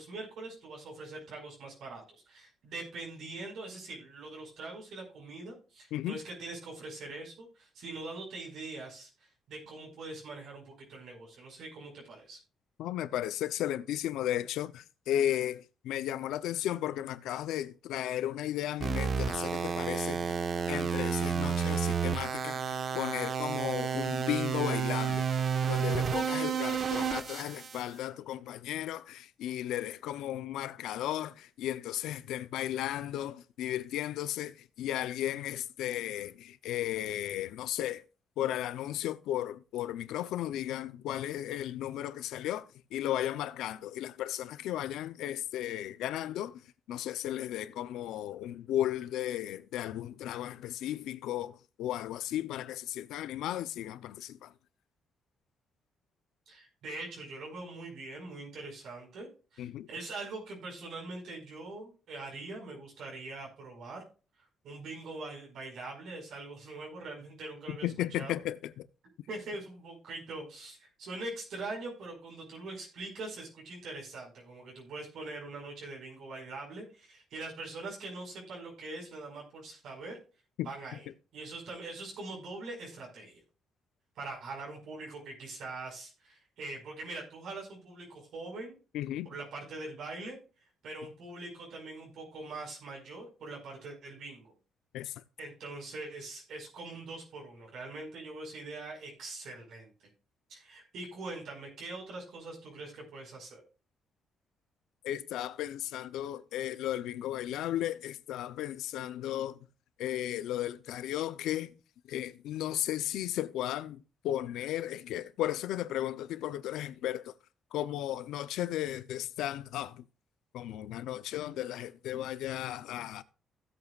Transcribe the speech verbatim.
miércoles tú vas a ofrecer tragos más baratos. Dependiendo, es decir, lo de los tragos y la comida, uh-huh. no es que tienes que ofrecer eso, sino dándote ideas de cómo puedes manejar un poquito el negocio. No sé cómo te parece. No, me parece excelentísimo. De hecho, eh, me llamó la atención porque me acabas de traer una idea a mi mente. No sé qué te parece. Entre seis noches así temáticas, poner como un bingo bailando, donde le pongas el cartón atrás en la espalda a tu compañero y le des como un marcador y entonces estén bailando, divirtiéndose y alguien, este, eh, no sé, por el anuncio, por, por micrófono, digan cuál es el número que salió y lo vayan marcando. Y las personas que vayan este, ganando, no sé, se les dé como un pool de, de algún trago en específico o algo así para que se sientan animados y sigan participando. De hecho, yo lo veo muy bien, muy interesante. Uh-huh. Es algo que personalmente yo haría, me gustaría probar. Un bingo bailable es algo nuevo, realmente nunca lo había escuchado. Es un poquito, suena extraño, pero cuando tú lo explicas se escucha interesante, como que tú puedes poner una noche de bingo bailable y las personas que no sepan lo que es, nada más por saber, van a ir. Y eso es, también, eso es como doble estrategia, para jalar un público que quizás, eh, porque mira, tú jalas un público joven uh-huh. por la parte del baile, pero un público también un poco más mayor por la parte del bingo. Exacto. Entonces es, es como un dos por uno. Realmente yo veo esa idea excelente. Y cuéntame, ¿qué otras cosas tú crees que puedes hacer? Estaba pensando eh, lo del bingo bailable, estaba pensando eh, lo del karaoke. Eh, no sé si se puedan poner, es que por eso que te pregunto a ti, porque tú eres experto, como noches de, de stand-up. Como una noche donde la gente vaya a,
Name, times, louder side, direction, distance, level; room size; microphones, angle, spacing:
voice 1, 0.0-12.4 56.5-64.0 64.6-67.9 68.1-68.4 69.3-80.2 80.6-81.0 81.3-83.4 84.1-88.7 89.2-90.4 90.8-94.5 95.4-99.9 100.5-103.6, right 2 dB, 75° right, 5.2 m, -43 dB
voice 2, 12.8-20.4 20.7-25.3 25.7-38.0 38.4-46.6 46.9-54.5 59.6-59.9 67.7-68.9 80.6-80.7 88.9-89.3 94.9-95.2 105.0-109.6 110.0-111.7 112.1-114.0 114.2-117.3 117.7-120.0 120.5-123.2, left 12 dB, 85° left, 0.7 m, -35 dB
sound 1, 18.8-27.8, right 6 dB, 50° right, 1.2 m, -31 dB
16.5 x 8.2 x 2.4 m
cardioid pair, 90°, 0 cm